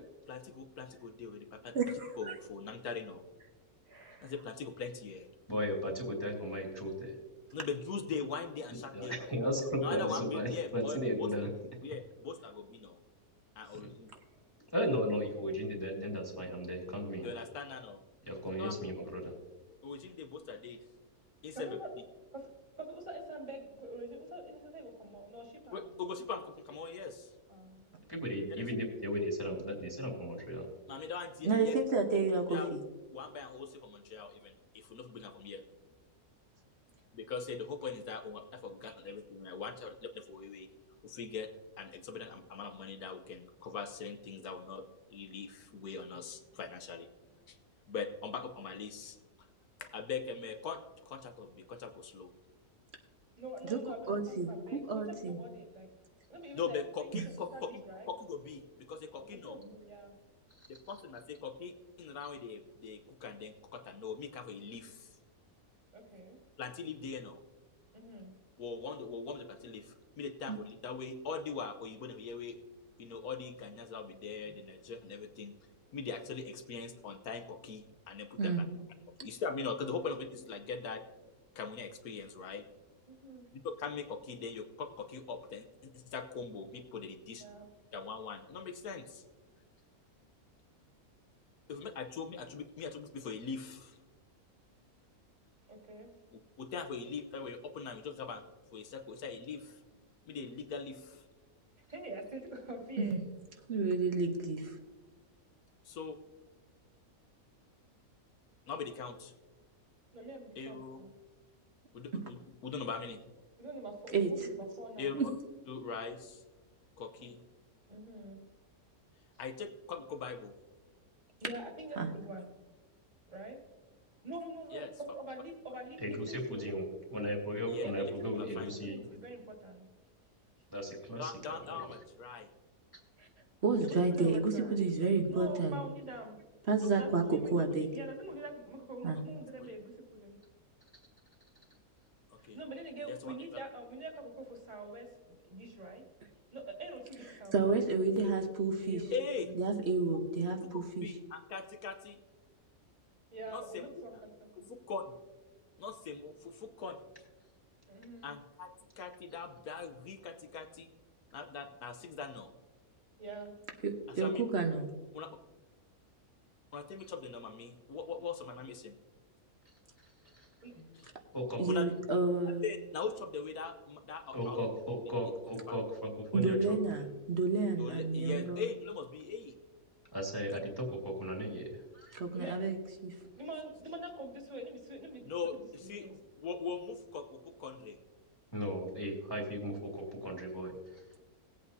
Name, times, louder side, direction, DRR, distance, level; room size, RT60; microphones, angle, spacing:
voice 1, 0.3-1.7 2.2-3.2 4.2-5.3 7.5-9.2 9.8-11.3 11.8-13.0 13.6-14.1 17.2-18.0 18.6-18.7 19.8-20.8 21.4-21.8 25.7-27.3 28.6-28.7 30.9-31.8 32.5-32.8 33.1-35.6 37.1-40.7 41.0-41.5 41.8-44.8 45.1-47.1 47.5-47.6 47.9-49.2 49.8-52.3 56.5-59.6 60.7-65.1 66.6-67.4 68.6-72.6 73.0-75.5 75.9-78.5 79.2-81.0 81.5-82.7 83.5-87.4 87.9-89.2 91.7-94.0 96.6-98.4 98.7-99.8 100.3-101.2 105.8-106.2 108.7-109.3 110.6-111.0 111.9-113.2 115.0-115.2 115.7-116.4 117.0-117.4 119.4-120.5 124.7-124.9 127.7-127.8 128.4-128.7 131.2-132.5 139.6-139.8 142.3-142.6 143.1-143.3 149.1-149.5 150.7-152.2 153.5-153.8 154.7-155.0 155.8-157.0 158.2-158.7 159.0-160.9 161.3-162.5 164.1-164.4 165.1-165.4 166.7-169.0 171.0-171.1 171.7-171.9 172.5-174.6 175.7-175.8 177.8-179.5 185.2-188.0, left 5 dB, 85° left, 7 dB, 1.4 m, -41 dB
voice 2, 1.7-2.3 3.9-4.2 31.4-32.8 53.7-53.8 54.1-55.4 70.5-70.6 78.4-78.6 103.1-103.2 103.7-104.7 114.1-114.3 115.1-115.3 122.0-122.1 133.6-135.8 136.7-137.9 139.0-139.2 147.5-149.0 149.5-151.1 163.8-164.9 171.6-172.6 176.3-178.6 182.1-182.8 183.0-183.1, right 4 dB, 50° right, 5 dB, 1.3 m, -31 dB
voice 3, 5.5-7.1 8.9-11.5 13.7-13.9 14.7-17.3 18.3-19.3 28.1-30.7 126.0-126.8 127.1-129.0 130.7-131.8 170.3-170.5 171.3-171.6 174.3-176.8 180.1-182.2 188.5-191.0, equal, 15° left, -1 dB, 2.1 m, -36 dB
voice 4, 21.5-21.9 22.3-22.5 22.8-25.9 27.5-28.2 53.4-55.9 56.3-58.1 59.2-60.1 65.9-66.4 67.9-68.3 74.5-74.6 83.1-83.5 87.4-87.7 95.7-96.1 101.9-103.2 110.1-111.1 113.6-115.1 117.2-117.3 117.9-118.4 121.4-122.5 123.3-123.6 124.2-126.7 127.8-129.9 133.8-134.8 135.3-136.4 136.9-137.6 137.9-140.4 142.4-146.0 146.5-148.3 148.8-149.6 153.3-154.7 157.9-158.3 163.2-163.5 170.6-171.0 182.3-182.6 183.3-186.2, right 1 dB, 30° right, 0 dB, 2.2 m, -46 dB
18.5 x 8.3 x 2.7 m, 1.2 s
omnidirectional pair, 1.6 m